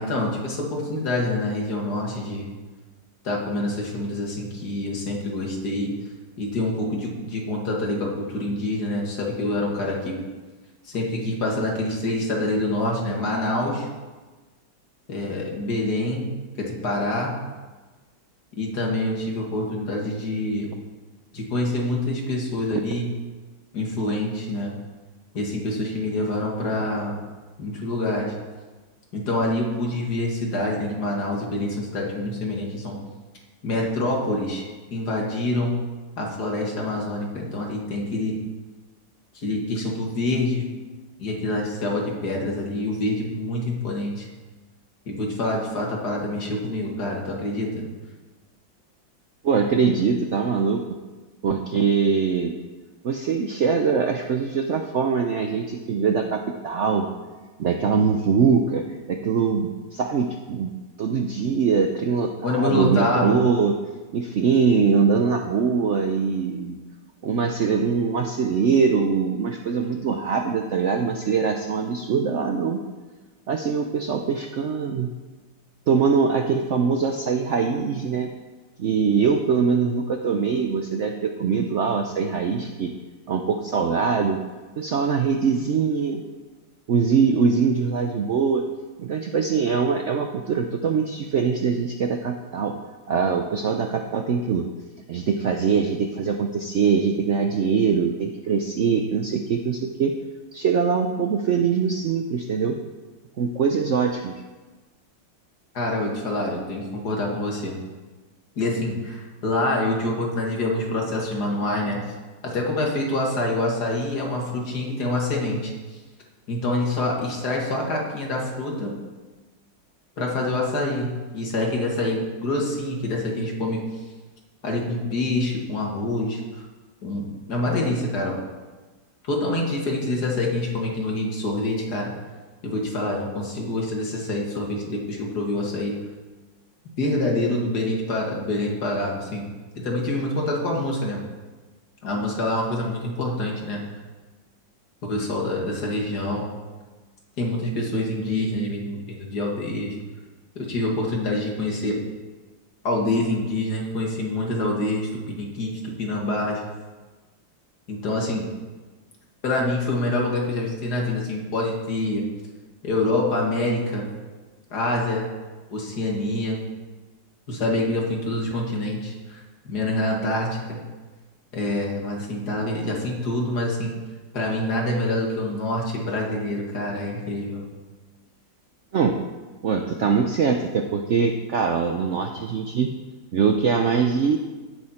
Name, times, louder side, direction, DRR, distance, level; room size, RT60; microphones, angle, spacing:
voice 1, 0.0-2.5 3.2-5.9 6.4-10.1 10.8-13.9 15.1-16.3 16.6-17.4 18.6-20.7 21.3-23.1 23.7-24.8 25.3-27.2 27.6-28.3 29.1-33.0 33.6-35.8 36.2-38.4 39.3-40.6 41.2-44.3 45.1-47.9 62.4-63.4 105.7-107.8 108.6-112.0 112.4-116.0 116.5-118.9 120.2-124.0 124.6-126.4 127.0-128.4 129.2-132.1 132.6-135.9 137.0-139.4 139.8-141.2 142.0-143.8 145.0-146.5 147.4-150.0 150.6-152.0 152.8-156.6 157.9-158.5 159.4-162.2 162.8-164.0 164.7-165.3 165.7-166.6 167.5-169.4 169.7-170.8 171.5-173.9 174.3-177.7, left 1 dB, 60° left, -1 dB, 2.4 m, -26 dB
voice 2, 49.4-50.8 51.4-52.6 53.0-57.1 57.6-60.7 61.0-63.8 64.1-66.8 67.2-72.8 73.5-75.1 75.9-78.3 78.8-82.9 83.3-84.4 84.8-86.2 86.9-88.6 89.0-92.7 93.1-94.7 95.1-100.1 100.5-102.8 103.4-104.3 178.9-179.2 179.6-182.9 183.3-184.4, right 5 dB, 90° right, 4 dB, 0.6 m, -22 dB
16.0 x 6.3 x 4.3 m, 1.3 s
omnidirectional pair, 2.1 m